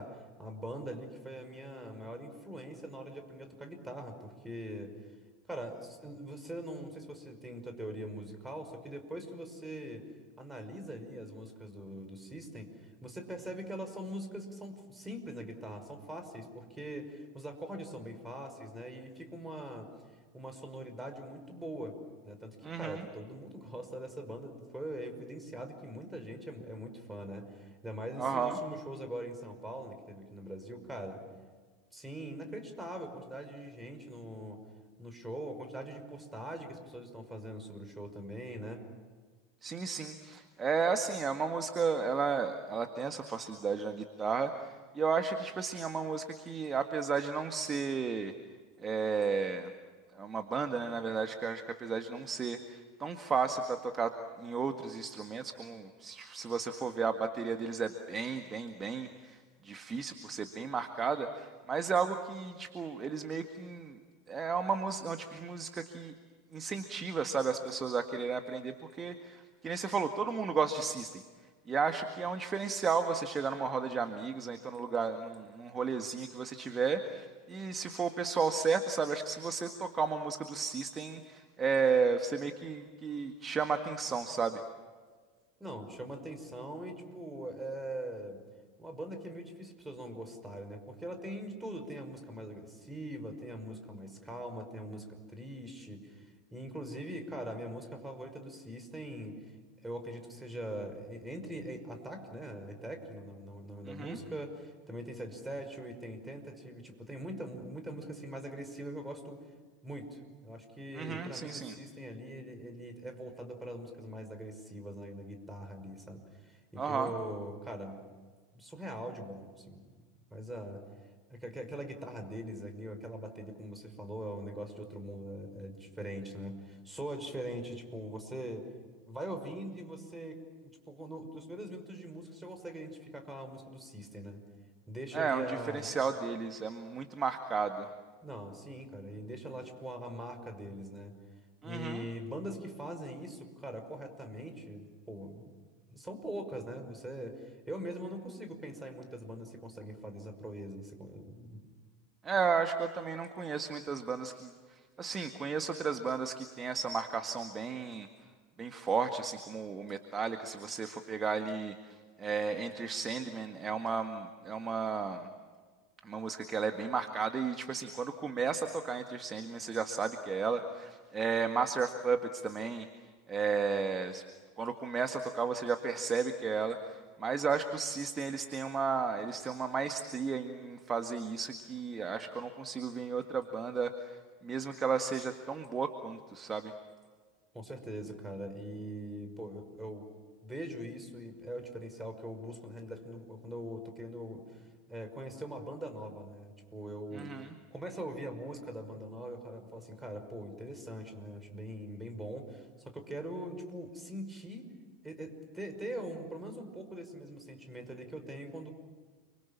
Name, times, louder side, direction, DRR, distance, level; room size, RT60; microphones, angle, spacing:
voice 1, 0.0-4.9 5.5-10.0 10.4-12.7 13.0-19.9 20.3-22.0 22.2-31.2 31.9-34.6 35.0-38.8 85.6-88.4 88.8-96.3 96.5-99.4 99.8-109.4 109.8-118.0 118.5-119.8 120.3-120.8 121.3-128.7 129.1-130.4 130.9-134.4 134.9-135.9 138.2-141.1 141.6-145.5 145.9-151.6 187.5-190.1 190.4-197.4 197.7-204.6 205.0-208.7, right 1 dB, 10° right, 6 dB, 5.7 m, -42 dB
voice 2, 22.6-23.1 28.2-28.6 39.6-48.3 48.8-49.7 50.1-64.0 64.3-66.1 66.5-71.2 71.7-84.6 103.9-104.2 110.9-111.8 116.8-117.1 135.1-137.9 141.6-142.0 152.2-154.5 155.0-158.1 158.6-165.3 166.0-172.9 173.3-174.2 174.6-184.2 184.4-186.7 197.1-197.6, right 5 dB, 25° right, 6 dB, 1.8 m, -33 dB
30.0 x 24.5 x 7.3 m, 1.5 s
hypercardioid pair, 85°, 0 cm